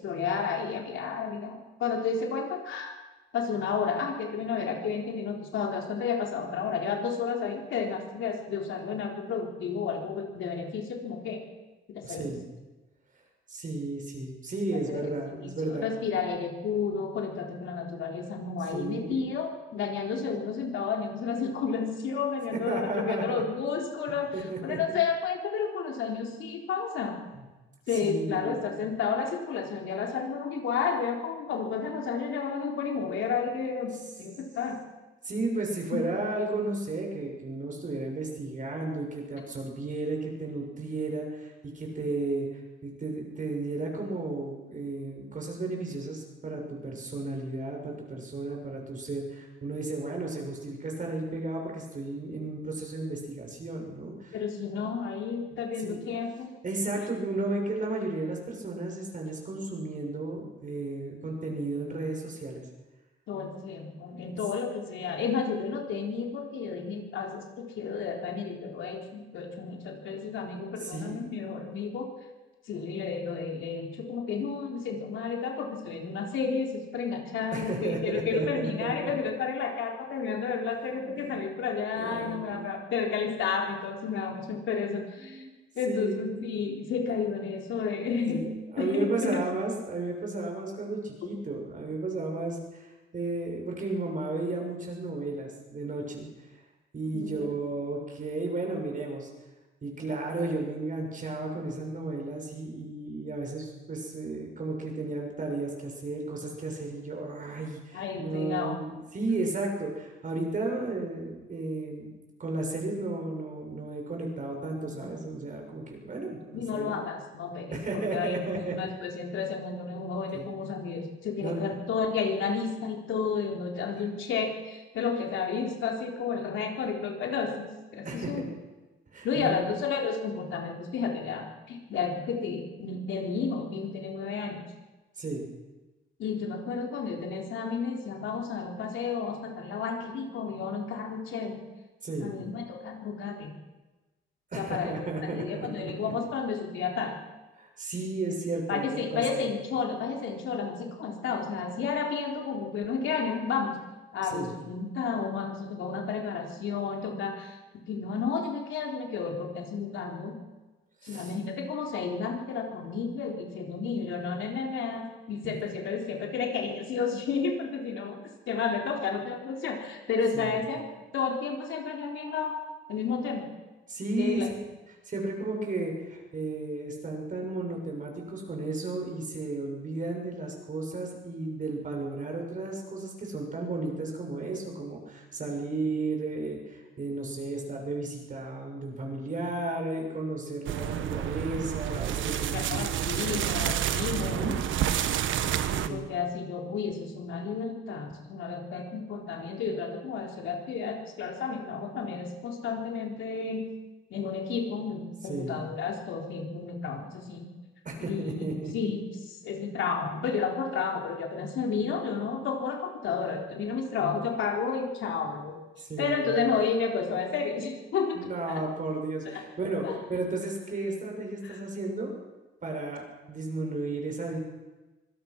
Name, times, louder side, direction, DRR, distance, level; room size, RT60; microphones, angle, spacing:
voice 1, 0.0-2.9 3.3-11.4 11.9-12.3 14.7-27.2 27.9-34.8 35.9-36.0 54.3-56.5 63.3-72.1 72.7-85.4 85.8-88.4 88.8-89.4 97.1-97.5 107.9-108.8 115.0-115.1 116.5-128.4 129.2-134.7 136.2-141.6 142.2-143.6 144.5-147.2 148.7-153.8 154.1-157.6 157.9-160.4 161.0-168.2 168.5-170.9 171.1-172.5 172.9-173.5 174.1-174.5 192.4-194.8 195.1-203.7 204.1-207.5 208.1-208.5 208.7-209.0 209.4-215.6 216.0-218.2 218.5-218.6 219.3-219.4 219.8-220.0 221.4-221.6, left 5 dB, 75° left, 2 dB, 3.7 m, -32 dB
voice 2, 12.0-12.4 13.5-15.9 18.7-19.3 22.5-23.4 24.3-24.8 27.3-27.4 28.0-28.9 35.2-42.5 42.8-54.4 55.8-56.0 56.6-62.7 64.3-64.4 70.8-71.3 77.5-79.1 80.9-81.4 82.0-82.7 85.2-85.5 85.9-86.3 88.3-88.4 88.7-92.9 93.1-96.3 96.9-99.3 99.8-112.1 112.4-117.0 117.7-119.0 120.3-120.5 121.4-121.6 128.0-128.3 129.1-129.5 135.2-135.5 142.0-142.3 144.5-146.1 147.6-149.4 154.3-154.5 161.0-161.3 165.4-165.6 170.3-170.6 173.9-174.5 175.1-192.9 194.1-194.5 195.7-196.1 205.3-205.6 207.9-208.9 215.8-216.3 218.1-222.1 222.6-224.4, right 2 dB, 40° right, 1 dB, 6.9 m, -34 dB
sound 1, 190.7-195.9, right 11 dB, 75° right, 1.2 m, -29 dB
24.5 x 17.5 x 6.2 m, 1.1 s
cardioid pair, 90°, 20 cm